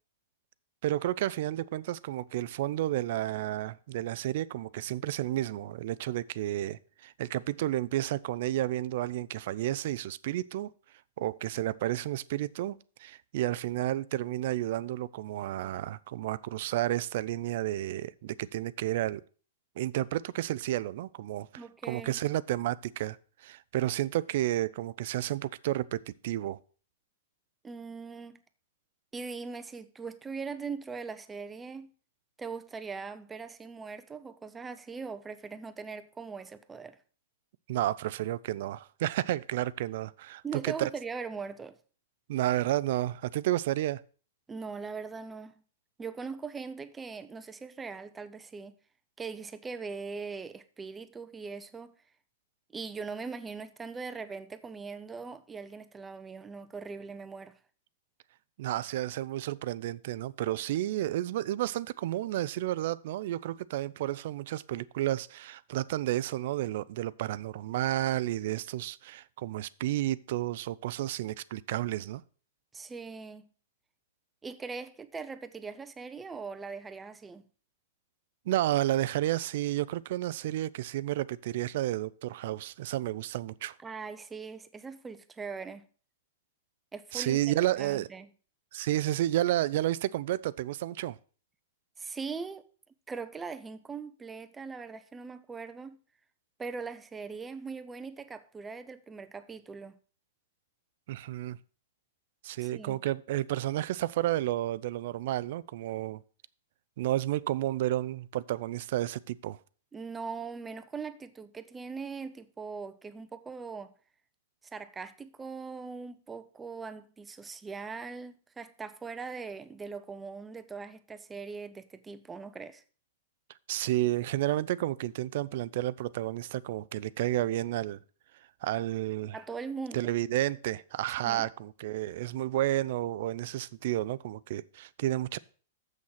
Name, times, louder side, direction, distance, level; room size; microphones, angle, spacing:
voice 1, 0.8-10.7 11.2-19.2 19.8-21.5 21.9-23.2 23.4-26.6 37.7-40.9 42.3-44.0 58.6-72.2 78.5-83.7 87.1-88.1 88.7-91.2 101.1-101.6 102.4-106.2 107.0-109.6 123.7-128.0 128.6-129.4 129.9-135.4, right 14 dB, 60° right, 0.4 m, -31 dB
voice 2, 21.6-22.2 27.6-28.4 29.1-31.9 32.4-37.0 40.4-41.8 44.5-45.5 46.0-48.7 49.2-51.9 52.7-57.6 72.7-73.5 74.4-77.4 83.8-85.9 86.9-87.4 87.8-88.3 92.0-92.6 93.1-96.0 96.6-100.0 102.6-103.0 109.9-113.9 114.7-122.8 129.3-130.0 131.2-131.5, right 5 dB, 10° right, 0.6 m, -40 dB
7.3 x 6.4 x 5.6 m
hypercardioid pair, 145°, 0 cm